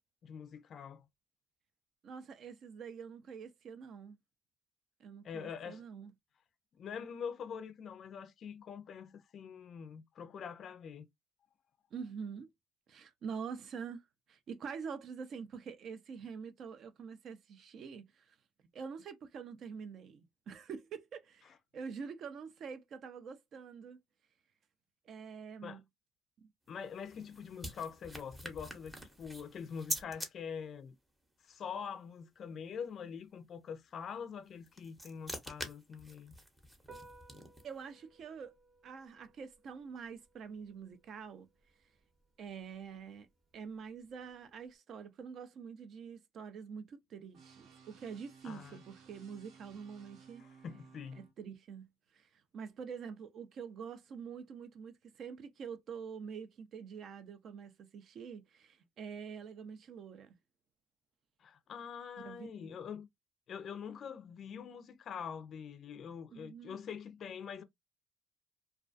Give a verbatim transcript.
de musical. Nossa, esses daí eu não conhecia não. Eu não É, é, conhecia acho não. não é meu favorito não, mas eu acho que compensa, assim, procurar pra ver. Uhum. Nossa. E quais outros, assim, porque esse Hamilton eu comecei a assistir, eu não sei porque eu não terminei. Eu juro que eu não sei, porque eu tava gostando. É... Ma mas mas que tipo de musical que você gosta? Você gosta da tipo, aqueles musicais que é só a música mesmo ali, com poucas falas, ou aqueles que tem umas falas no meio? Eu acho que eu, a, a questão mais pra mim de musical é, é mais a, a história, porque eu não gosto muito de histórias muito tristes, o que é difícil, Ah, porque musical normalmente é sim. triste, né? Mas, por exemplo, o que eu gosto muito, muito, muito, que sempre que eu tô meio que entediada, eu começo a assistir, é Legalmente Loura. Já Ai, viu? eu eu eu eu nunca vi o musical dele. Eu eu eu sei Hum, que tem, mas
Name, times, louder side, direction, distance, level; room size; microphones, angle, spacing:
voice 1, 0.2-1.1 5.2-5.8 6.7-11.1 21.5-21.6 25.6-25.8 26.7-31.0 31.4-36.3 48.4-48.8 50.4-51.2 61.4-63.1 63.5-67.6, left 7 dB, 50° left, 0.3 m, -44 dB
voice 2, 2.0-4.2 5.0-6.1 11.9-12.5 12.9-18.4 18.7-24.0 25.0-25.8 26.4-26.5 37.6-38.6 38.8-41.5 42.4-43.3 43.5-50.4 51.1-51.9 52.1-60.3 62.2-62.7 66.3-66.8, right 6 dB, 55° right, 0.5 m, -46 dB
sound 1, 26.7-30.3 34.4-37.8, equal, 10° right, 0.8 m, -45 dB
Piano, 36.8-44.8, right 3 dB, 35° right, 0.8 m, -62 dB
sound 2, 47.3-51.3, right 6 dB, 75° right, 0.9 m, -59 dB
2.3 x 2.2 x 2.4 m
cardioid pair, 100°, 0 cm